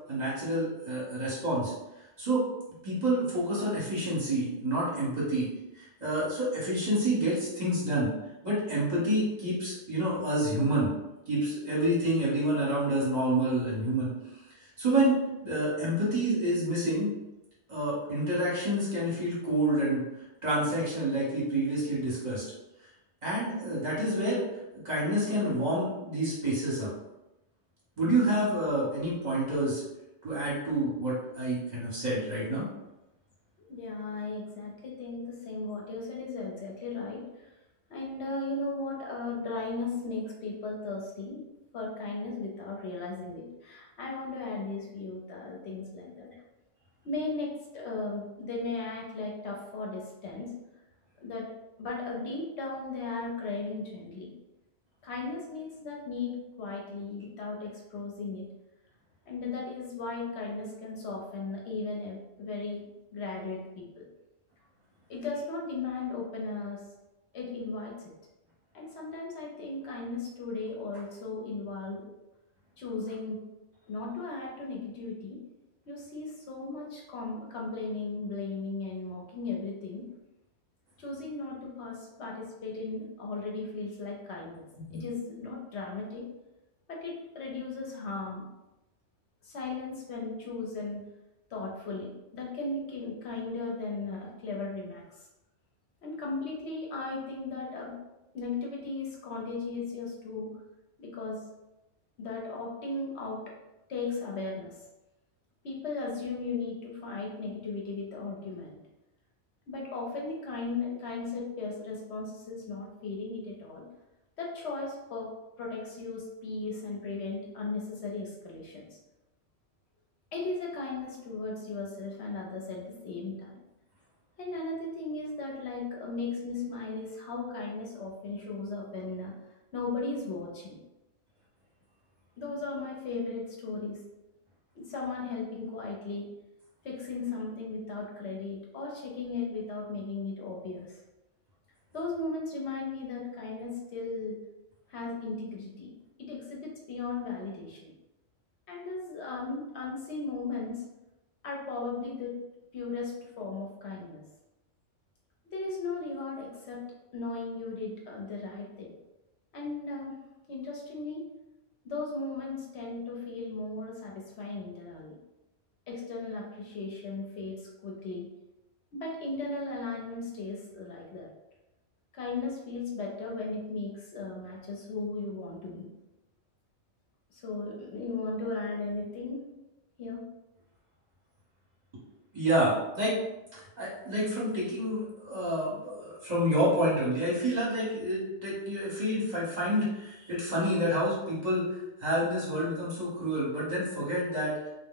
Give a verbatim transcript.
a natural uh, response. So people focus on efficiency, not empathy. Uh, so efficiency gets things done, but empathy keeps, you know, us human, keeps everything, everyone around us normal and human. So when uh, empathy is missing, uh, interactions can feel cold and transactional, like we previously discussed. And uh, that is where kindness can warm these spaces up. Would you have uh, any pointers to add to what I kind of said right now? Yeah, I exactly think the same. What you said is exactly right. And uh, you know what? Uh, dryness makes people thirsty for kindness without realizing it. I want to add these few th- things like that. May next, um, they may act like tough or distance, that, but uh, deep down they are craving gently. Kindness meets that need quietly without exposing it, and that is why kindness can soften even a very graduate people. It does not demand openness, it invites it. And sometimes I think kindness today also involve choosing not to add to negativity. You see so much com- complaining, blaming, and mocking everything. Choosing not to pas- participate in already feels like kindness. It is not dramatic, but it reduces harm. Silence, when chosen thoughtfully, that can be kin- kinder than uh, clever remarks. And completely, I think that uh, negativity is contagious too, because that opting out takes awareness. People assume you need to fight negativity with argument, but often the kind kind set pers- responses is not feeding it at all. That choice per- protects your peace and prevent unnecessary escalations. It is a kindness towards yourself and others at the same time. And another thing is that like uh, makes me smile is how kindness often shows up when uh, nobody is watching. Those are my favorite stories. Someone helping quietly, fixing something without credit, or checking it without making it obvious. Those moments remind me that kindness still has integrity. It exhibits beyond validation. And these un- unseen moments are probably the purest form of kindness. There is no reward except knowing you did uh, the right thing. And um, interestingly, those moments tend to feel more satisfying internally. External appreciation fades quickly, but internal alignment stays like that. Kindness feels better when it makes uh, matches who you want to be. So, you want to add anything here? Yeah, like I, like from taking uh, from your point only, I feel that like it, that you feel I find it funny that how people have in this world become so cruel, but then forget that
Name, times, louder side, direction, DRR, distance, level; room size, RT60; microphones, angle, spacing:
voice 1, 0.1-1.7 2.2-2.5 2.8-8.1 8.4-10.9 11.3-14.1 14.6-17.1 17.7-20.0 20.4-22.4 23.2-24.4 24.8-26.9 28.0-29.8 30.2-32.7 84.9-85.0 182.3-183.1 183.5-194.6, right 1 dB, 40° right, -8 dB, 1.1 m, -28 dB
voice 2, 33.6-37.5 37.9-41.5 41.7-46.3 47.0-50.5 51.2-51.5 51.8-54.3 55.0-58.4 59.3-64.0 65.1-66.8 67.3-68.1 68.7-72.1 72.8-73.4 73.9-75.4 75.8-80.0 81.0-84.6 84.9-86.2 86.9-88.5 89.4-91.0 91.5-95.2 96.0-97.9 98.3-100.5 101.0-101.4 102.2-103.5 103.9-104.7 105.6-108.8 109.7-113.8 114.4-119.0 120.3-123.6 124.4-129.3 129.7-130.8 132.4-134.0 134.7-136.3 136.8-141.0 141.9-144.4 144.9-145.9 146.2-147.9 148.7-150.8 151.4-152.3 152.7-154.2 155.5-156.8 157.1-158.9 159.5-160.1 160.5-161.3 161.8-165.2 165.9-168.3 168.9-171.3 172.1-175.9 177.3-179.4 180.0-180.2, left 3 dB, 70° left, -2 dB, 0.9 m, -36 dB
2.3 x 2.0 x 3.6 m, 0.96 s
omnidirectional pair, 1.2 m